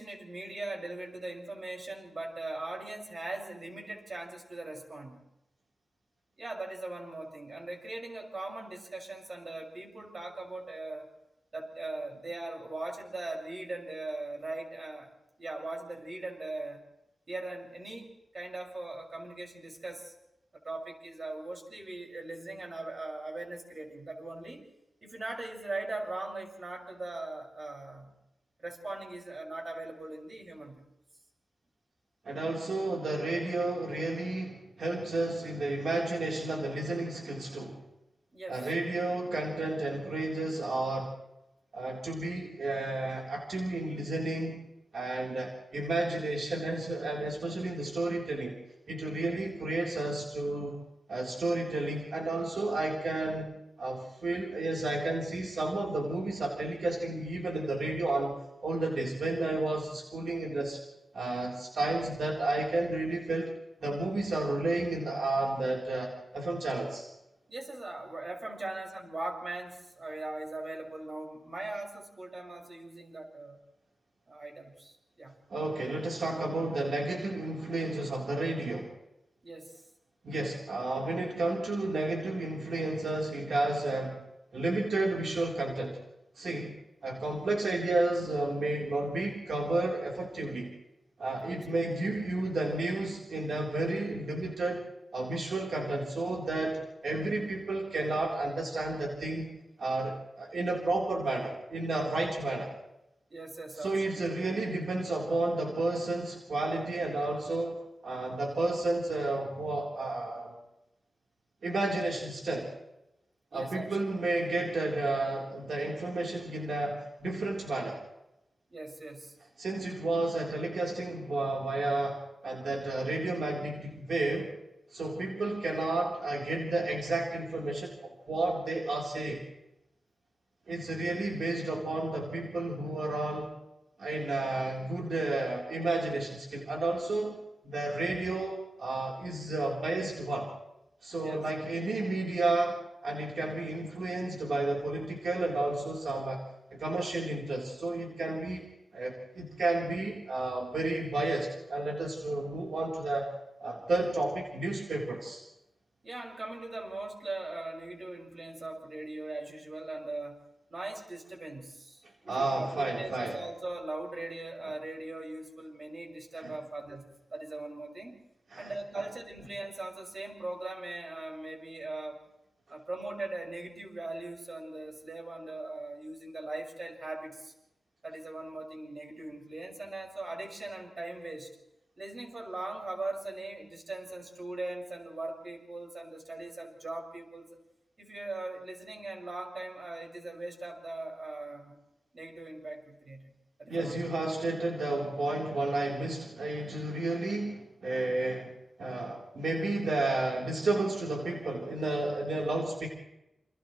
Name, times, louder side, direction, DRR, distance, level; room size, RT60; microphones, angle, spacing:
voice 1, 0.0-5.2 6.4-11.1 11.5-15.1 15.4-16.8 17.3-20.1 20.6-24.6 25.0-28.1 28.6-30.8 38.3-38.7 49.2-49.3 67.5-73.6 74.3-75.4 79.4-79.8 91.4-91.7 103.3-104.2 113.5-114.0 118.7-119.4 141.2-141.4 156.0-160.4 160.7-168.2 168.6-172.2 172.7-177.5 178.0-181.5 182.0-187.5 188.0-191.8 192.1-193.3 193.6-194.1, right 2 dB, 45° right, 1 dB, 6.2 m, -40 dB
voice 2, 32.2-37.8 38.5-41.1 41.7-44.6 44.9-48.6 48.9-50.8 51.1-58.3 58.6-60.8 61.1-63.5 63.8-67.1 75.5-78.9 80.2-84.2 84.5-86.0 86.4-86.7 87.0-90.7 91.2-94.8 95.1-99.5 99.8-102.7 103.8-110.5 111.6-112.7 113.5-118.0 119.6-124.5 124.9-129.4 130.7-133.6 134.0-137.4 137.6-140.5 141.0-146.4 146.7-148.7 148.9-153.3 153.6-155.4 162.3-163.4 166.4-166.5 168.5-168.7 193.7-198.5 198.8-202.9, right 2 dB, 75° right, -2 dB, 3.9 m, -32 dB
29.5 x 28.0 x 3.2 m, 0.89 s
wide cardioid pair, 110°, 0 cm